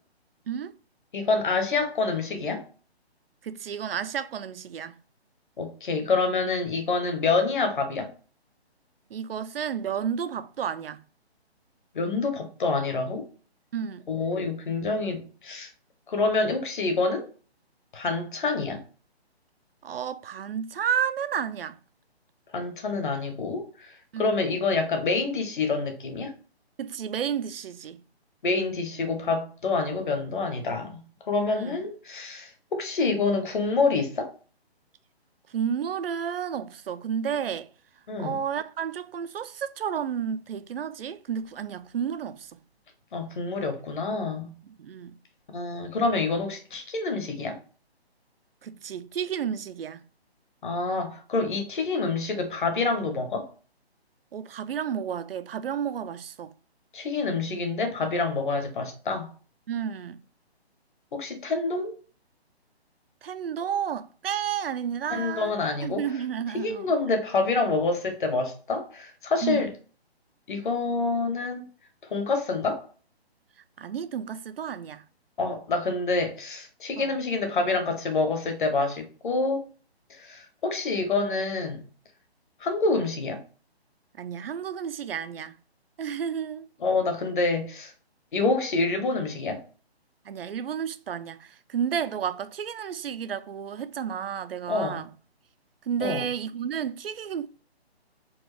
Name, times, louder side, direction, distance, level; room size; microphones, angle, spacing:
voice 1, 1.1-2.6 5.6-8.1 11.9-13.3 14.1-15.7 16.1-17.3 17.9-18.8 22.5-23.9 24.2-26.3 28.4-31.0 31.3-34.3 38.1-38.4 43.1-44.5 45.5-47.6 50.6-53.5 56.9-59.3 61.1-61.9 65.1-66.0 66.5-69.7 70.5-71.6 72.1-72.8 75.4-79.6 80.2-81.8 82.6-83.4 86.8-87.9 88.3-89.6 94.7-95.0 96.0-96.2, left 3 dB, 50° left, 1.1 m, -27 dB
voice 2, 3.4-5.0 9.1-11.0 13.7-14.1 19.8-21.8 24.1-24.2 26.8-28.0 31.5-31.8 35.5-37.7 38.2-42.6 44.6-45.2 48.6-50.1 54.3-56.5 59.7-60.2 63.2-65.5 65.8-66.9 69.4-69.7 73.8-75.0 77.0-77.1 84.2-85.6 86.0-86.7 90.3-95.1 95.9-97.5, right 8 dB, 65° right, 0.4 m, -31 dB
4.4 x 2.3 x 3.2 m
hypercardioid pair, 170°, 32 cm